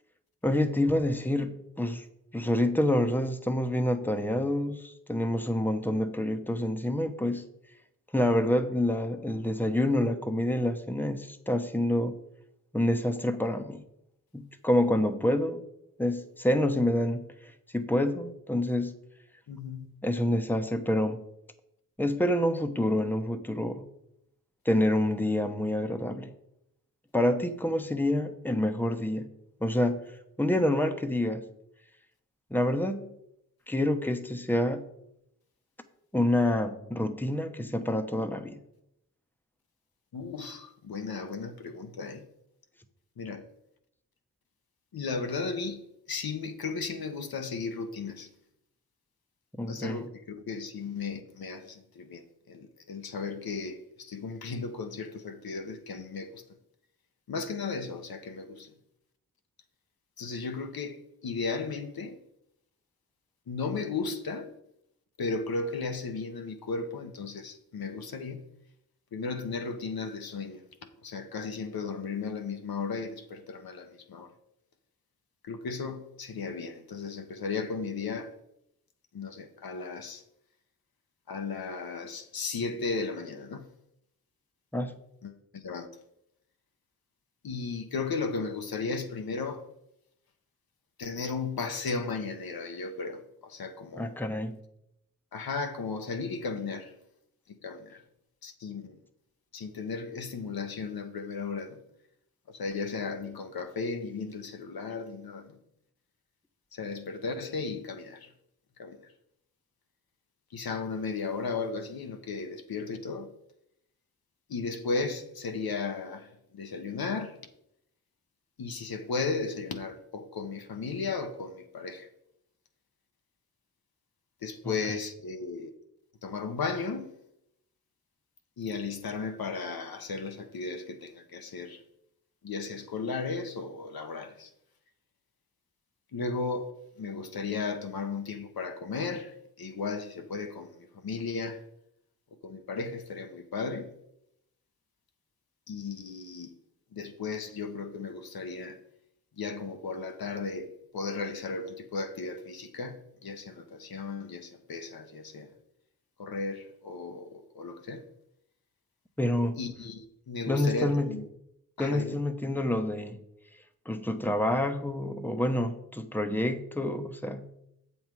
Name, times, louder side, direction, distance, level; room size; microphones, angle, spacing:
voice 1, 0.4-2.0 2.3-7.5 8.1-12.2 12.7-13.8 14.3-15.6 16.0-19.0 20.0-21.3 22.0-23.8 24.6-26.3 27.1-29.3 29.6-30.0 30.4-31.5 32.5-33.1 33.7-34.8 36.1-38.6 49.6-50.1 84.7-84.9 94.0-94.6 124.6-124.7 159.2-159.6 160.5-161.1 161.8-163.2 163.9-167.4, left 1 dB, 5° left, 0.8 m, -27 dB
voice 2, 19.5-19.9 40.1-42.3 43.2-43.5 44.9-48.3 49.7-56.4 57.3-58.7 60.2-62.2 63.5-64.5 65.2-68.4 69.1-70.6 71.0-74.3 75.4-78.3 79.1-80.2 81.3-83.7 85.2-85.9 87.4-89.7 91.0-94.1 95.3-96.9 97.5-98.0 98.4-99.0 99.5-101.8 102.5-105.6 106.7-108.3 108.8-109.0 110.5-113.3 114.5-117.4 118.6-122.1 124.4-125.7 126.2-127.1 128.6-131.8 132.4-134.5 136.1-141.6 142.4-143.9 145.7-146.5 146.9-148.8 149.4-155.5 156.2-158.0 159.6-161.2 161.8-162.2, left 4 dB, 75° left, 0.9 m, -35 dB
7.8 x 5.6 x 4.6 m
cardioid pair, 50°, 37 cm